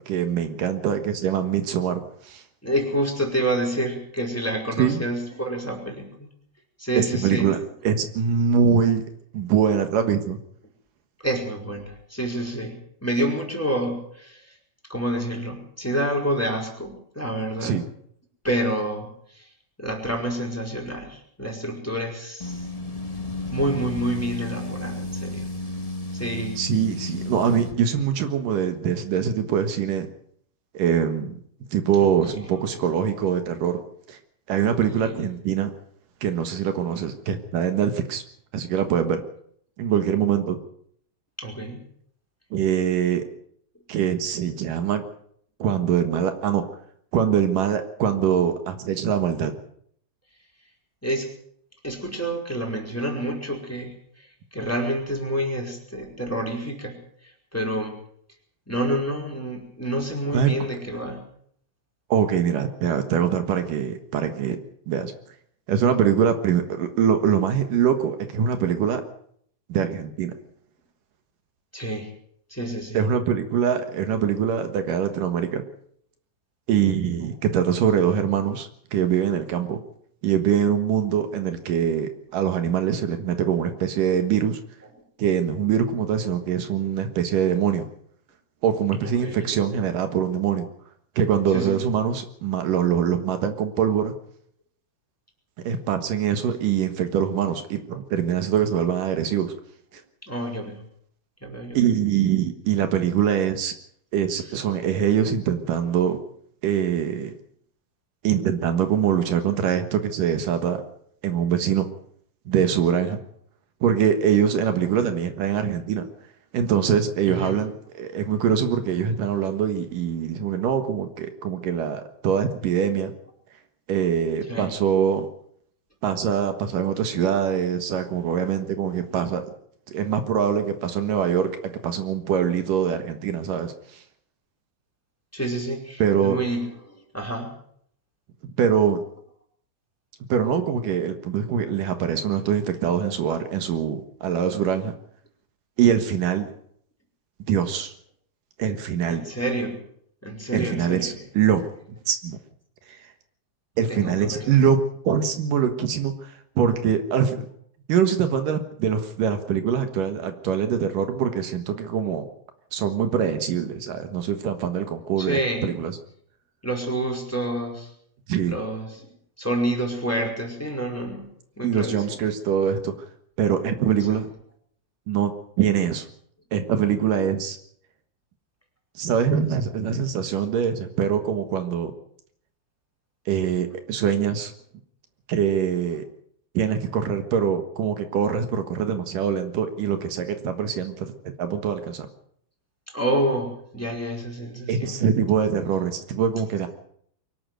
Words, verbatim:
que me encanta, que se llama Midsommar. Y justo te iba a decir que si la conocías ¿Sí? por esa película. Sí, Esta sí, película sí. es muy buena, ¿te la has visto? Es muy buena. Sí, sí, sí. Me dio mucho, ¿cómo decirlo? Sí da algo de asco, la verdad. Sí. Pero la trama es sensacional. La estructura es muy, muy, muy bien elaborada, en serio. Sí. Sí, sí. No, a mí, yo soy mucho como de, de, de ese tipo de cine, eh, tipo un poco psicológico, de terror. Hay una película argentina que no sé si la conoces, que está en Netflix, así que la puedes ver en cualquier momento, Ok. eh, que se llama Cuando el mal, ah no, cuando el mal, cuando acecha la maldad. Es, he escuchado que la mencionan mucho, que, que realmente es muy este, terrorífica, pero no, no, no, no sé muy Ay, bien de qué va. Ok, mira, mira, te voy a contar para que, para que veas. Es una película, prim- lo, lo más loco es que es una película de Argentina. Sí, sí, sí, Es sí. una película, es una película de acá de Latinoamérica y que trata sobre dos hermanos que viven en el campo y ellos viven en un mundo en el que a los animales se les mete como una especie de virus, que no es un virus como tal, sino que es una especie de demonio o como una especie Ok. de infección generada por un demonio, que cuando Sí, los seres sí. humanos ma- lo- lo- los matan con pólvora, esparcen eso y infectan a los humanos y pues, termina haciendo que se vuelvan agresivos. Oh, ya veo, ya veo, ya veo. Y, y la película es, es, son, es ellos intentando, eh, intentando como luchar contra esto que se desata en un vecino de su granja. Porque ellos en la película también están en Argentina. Entonces ellos hablan, Ujú. eh, es muy curioso porque ellos están hablando y, y dicen como que no, como que, como que la, toda esta epidemia eh, Sí, pasó, pasa, pasa en otras ciudades, o sea, como que obviamente como que pasa, es más probable que pase en Nueva York a que pase en un pueblito de Argentina, ¿sabes? sí, sí, sí. Es Pero, muy... Ajá. pero, pero no, como que el punto es como que les aparece uno de estos infectados en su bar, en su, al lado de su granja, y el final, Dios, el En final, serio, en el serio, en final serio. es loquísimo. El Tengo final que es verla. loquísimo, loquísimo, porque al fin- yo no soy tan fan de, las de, los- de las películas actuales, actuales de terror porque siento que como son muy predecibles, ¿sabes? No soy tan fan del Conjuro y de estas Sí, películas. los sustos, Sí, los sonidos fuertes, sí, no, no, no, muy y los predecibles. jumpscares, todo esto, pero esta Sí, película no tiene eso. Esta película es, ¿sabes? Es la sensación de desespero como cuando eh, sueñas que tienes que correr, pero como que corres, pero corres demasiado lento y lo que sea que te está persiguiendo te, te está a punto de alcanzar. oh, ya, ya, esa sensación. Ese tipo de terror, ese tipo de como que da.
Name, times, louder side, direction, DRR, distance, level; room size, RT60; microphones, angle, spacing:
voice 1, 0.1-2.4 4.8-5.0 7.0-7.6 7.8-9.0 9.3-10.4 17.6-17.8 26.6-30.1 30.7-31.3 31.7-33.8 34.1-34.2 34.5-35.7 36.2-38.2 38.5-39.2 39.8-40.6 42.5-43.2 43.9-45.0 45.6-46.6 47.1-49.5 60.3-60.5 62.1-64.6 64.9-65.1 65.7-69.0 69.7-70.3 72.9-75.6 76.7-79.8 80.2-84.6 85.2-87.9 88.6-90.7 91.2-94.1 95.6-99.5 101.7-103.7 104.1-106.2 106.6-107.3 108.2-110.8 111.2-111.9 112.5-113.2 113.8-116.1 116.5-123.1 123.9-125.3 126.0-129.4 129.9-134.0 136.0-136.4 138.6-139.0 140.3-144.9 145.8-146.5 147.5-147.9 148.6-149.2 150.5-151.6 151.9-152.4 153.8-154.8 155.0-157.5 157.9-162.3 162.7-165.9 168.3-168.6 171.6-172.9 173.4-174.3 175.1-176.1 176.5-177.6 179.0-181.9 183.3-184.5 185.3-186.0 186.5-192.1 194.7-196.7, right 8 dB, 80° right, 8 dB, 3.1 m, -23 dB
voice 2, 2.6-6.3 6.8-7.5 11.2-14.5 14.9-17.8 18.4-19.5 19.8-22.7 23.5-25.5 26.1-26.6 32.0-32.7 34.6-35.2 41.4-41.8 51.0-51.3 51.8-57.0 57.5-58.0 58.7-61.3 71.7-72.1 72.5-73.0 89.0-89.5 91.5-91.8 100.2-100.8 101.4-101.9 117.3-117.6 124.5-124.7 135.3-137.5 149.1-149.9 150.2-151.2 153.9-154.6 165.2-165.7 166.6-167.9 168.4-169.1 169.4-172.2 192.9-195.1, right 1 dB, 5° left, 1 dB, 4.6 m, -28 dB
sound 1, 22.4-27.8, left 2 dB, 20° left, 0.9 m, -32 dB
23.5 x 12.0 x 9.3 m, 0.66 s
omnidirectional pair, 3.8 m